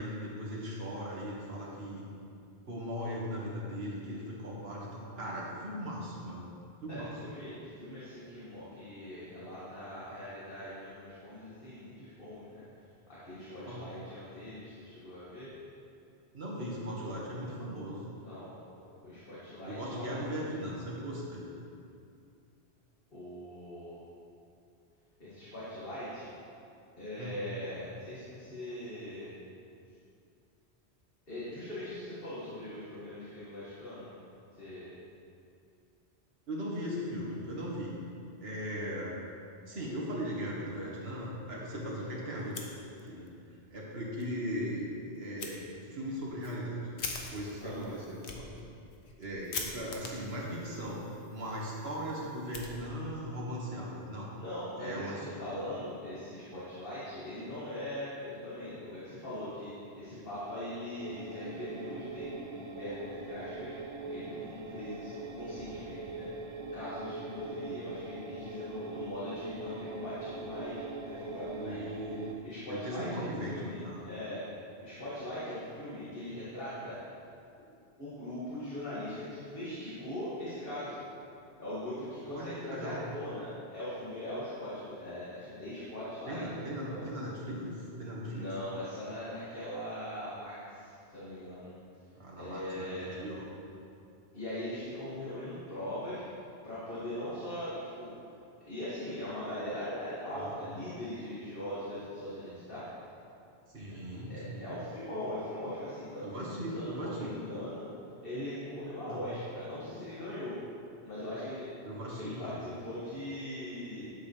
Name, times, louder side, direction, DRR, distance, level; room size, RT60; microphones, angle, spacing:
voice 1, 0.0-2.1 2.7-6.5 6.8-7.1 13.4-13.8 16.3-18.0 19.6-21.5 27.2-27.3 36.5-37.9 38.4-39.2 39.7-42.7 43.0-43.3 43.7-44.9 45.2-46.8 47.3-48.5 49.2-54.3 54.8-55.2 71.6-72.2 72.7-74.0 82.3-83.0 86.3-88.5 92.1-93.5 100.3-100.6 103.7-104.7 106.2-107.3 109.1-109.2 111.8-112.6, equal, 70° right, -5 dB, 2.0 m, -38 dB
voice 2, 6.9-12.6 13.1-15.5 18.2-18.6 19.0-20.2 23.1-24.0 25.2-26.3 27.0-29.3 31.3-34.1 34.6-34.9 47.6-48.0 54.4-63.8 64.1-66.3 66.7-71.8 72.4-74.4 74.8-77.0 78.0-81.0 81.6-87.1 88.3-91.7 92.4-93.2 94.3-96.2 96.6-98.1 98.6-102.9 104.3-107.9 108.2-110.6 111.0-111.7 112.2-114.1, left 1 dB, 60° left, -11 dB, 2.4 m, -40 dB
Fire, 42.4-43.3 43.7-43.8 44.2-44.3 45.4-45.5 46.1-53.3, left 4 dB, 85° left, 1.2 m, -44 dB
sound 1, 61.0-72.3, right 3 dB, 35° right, 0.5 m, -42 dB
11.5 x 8.1 x 3.4 m, 2.5 s
omnidirectional pair, 1.1 m